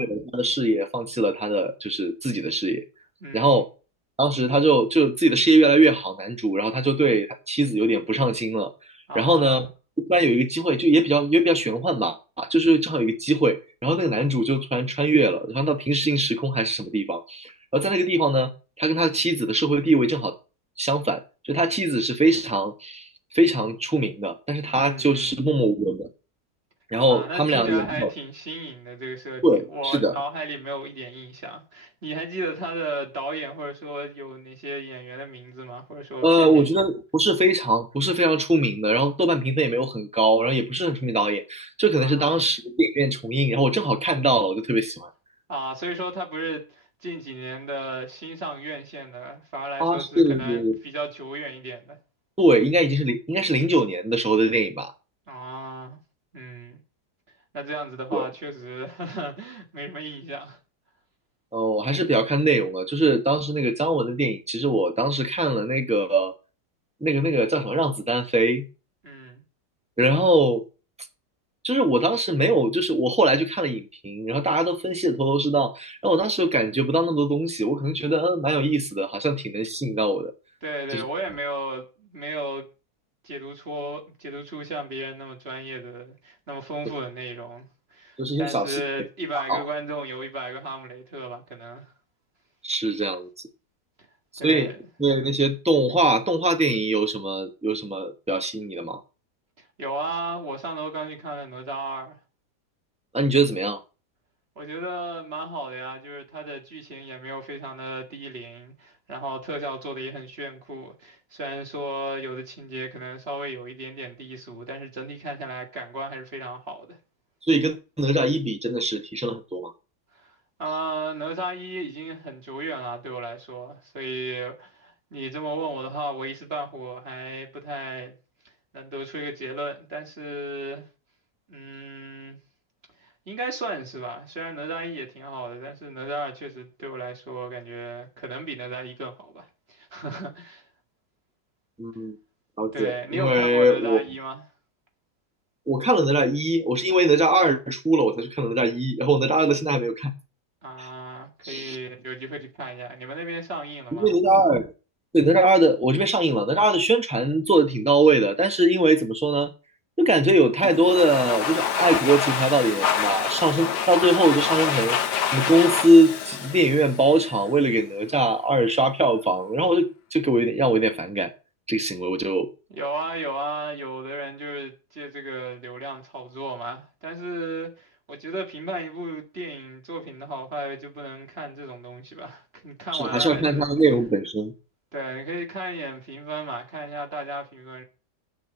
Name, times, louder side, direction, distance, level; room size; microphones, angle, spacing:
voice 1, 0.0-2.8 3.3-3.7 4.2-8.7 9.1-9.7 10.0-18.5 18.8-20.3 20.8-26.1 26.9-28.1 29.4-30.1 36.2-45.1 49.8-50.8 52.4-54.9 58.1-58.3 61.5-66.3 67.0-68.7 70.0-70.6 71.6-80.3 80.9-81.0 88.2-88.8 89.3-89.6 92.6-93.3 94.4-94.7 95.0-99.0 103.1-103.8 117.4-119.7 141.8-142.2 142.6-144.0 145.7-150.1 150.8-150.9 151.4-151.8 153.9-154.7 155.1-159.5 160.0-165.0 165.3-171.3 171.7-172.5 182.9-184.5, right 1 dB, 5° right, 0.7 m, -22 dB
voice 2, 3.2-3.6 9.1-9.7 24.7-25.4 27.1-36.7 42.0-42.5 45.5-52.0 55.3-56.0 56.3-56.8 57.5-60.6 69.0-69.4 80.6-82.7 83.2-91.9 94.4-94.8 99.6-102.2 104.6-117.0 120.1-120.3 120.6-128.1 128.7-130.8 131.5-132.4 133.0-140.7 142.7-144.4 150.6-154.1 172.8-183.7 184.9-187.8, right 2 dB, 35° right, 2.0 m, -34 dB
Domestic sounds home sounds, 160.6-167.5, left 8 dB, 70° left, 1.5 m, -26 dB
9.2 x 6.2 x 7.7 m
omnidirectional pair, 1.9 m